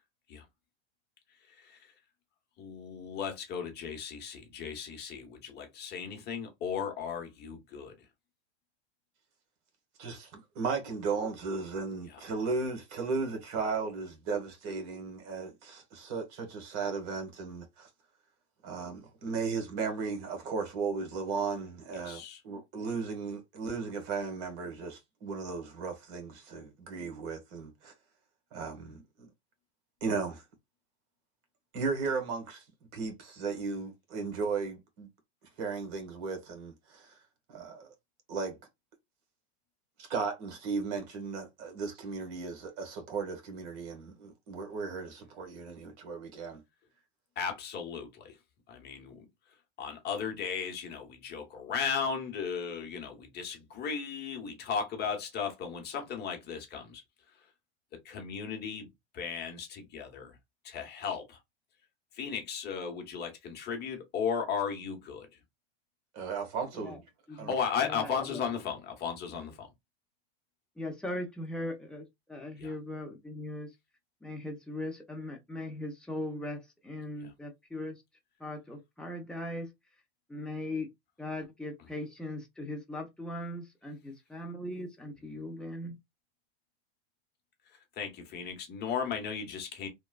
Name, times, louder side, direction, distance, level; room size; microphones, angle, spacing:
voice 1, 2.6-7.9 21.9-22.4 47.4-48.3 48.7-49.2 49.8-57.0 58.0-58.9 59.1-60.3 60.6-61.4 62.2-65.3 67.5-69.7 72.6-72.7 88.0-89.9, left 6 dB, 30° left, 0.9 m, -36 dB
voice 2, 10.0-17.9 18.6-27.9 28.5-29.3 30.0-30.4 31.7-32.6 32.9-35.1 35.6-37.2 37.5-37.9 38.3-38.6 40.0-46.6 66.1-67.0 67.4-67.5, right 4 dB, 50° right, 1.4 m, -36 dB
voice 3, 67.8-68.4 70.8-73.7 74.2-77.9 78.4-79.7 80.3-80.9 81.2-86.0, left 1 dB, ahead, 0.6 m, -39 dB
3.0 x 2.2 x 2.3 m
supercardioid pair, 130°, 34 cm